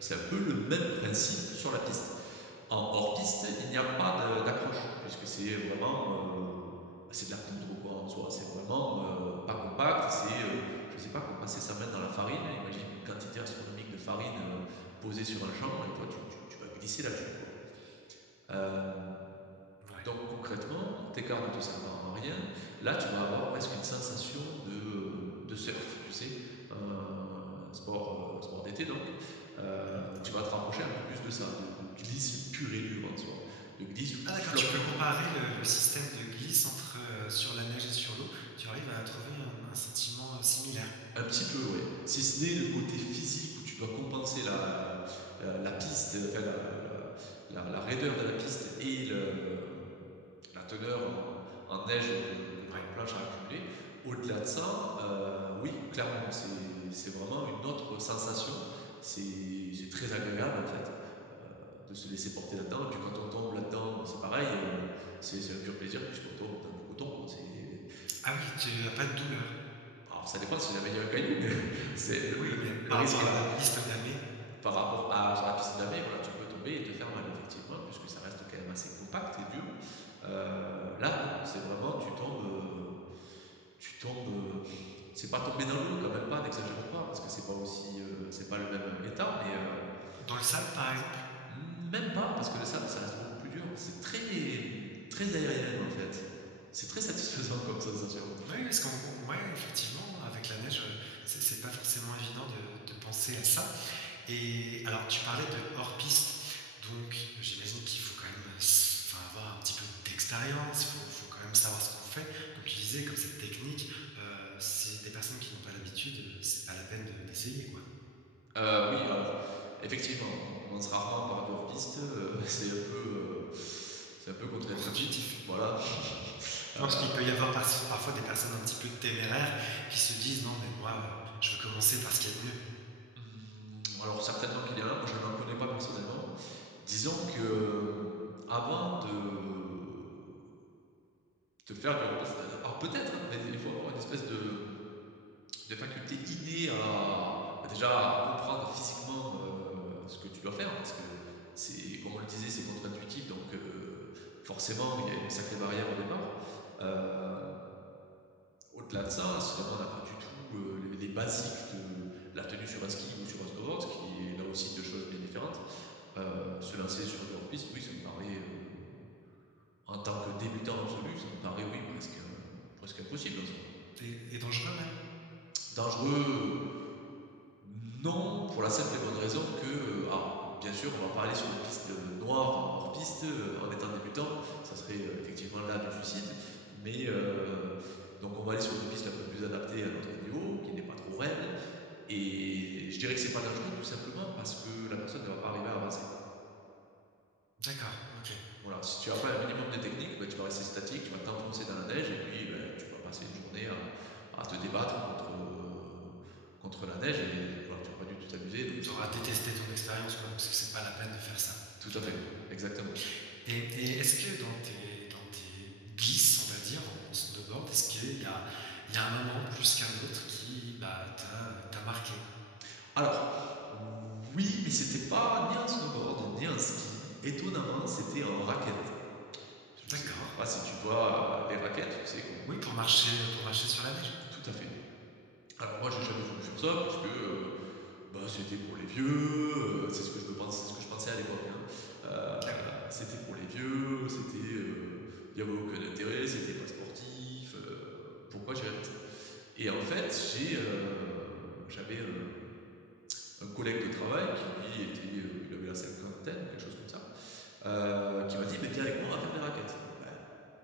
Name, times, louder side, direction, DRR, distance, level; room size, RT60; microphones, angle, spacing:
voice 1, 0.0-6.7 7.1-17.5 17.7-18.0 18.5-19.2 20.0-34.9 41.1-50.0 50.5-68.1 70.1-72.6 72.8-73.6 74.6-90.3 91.5-96.2 96.7-98.6 118.5-125.1 125.5-127.2 133.2-140.3 141.7-144.7 145.7-157.5 158.7-168.9 169.9-173.6 175.7-177.0 177.6-191.8 192.1-196.0 198.6-209.2 211.8-212.2 212.5-212.9 222.6-229.0 229.4-230.1 230.4-232.5 234.3-234.7 235.6-252.5 253.1-260.2, right 1 dB, 50° right, 0 dB, 1.1 m, -37 dB
voice 2, 29.9-30.3 34.2-40.9 52.7-52.8 68.2-69.5 72.3-74.2 90.2-91.2 98.5-117.8 124.7-125.3 126.8-132.5 174.0-175.0 197.6-198.4 199.1-199.3 208.8-211.6 211.9-212.2 212.9-222.2 229.9-230.3 232.5-234.1 242.5-242.7, right 4 dB, 80° right, 1 dB, 1.0 m, -35 dB
9.6 x 9.5 x 3.3 m, 2.7 s
head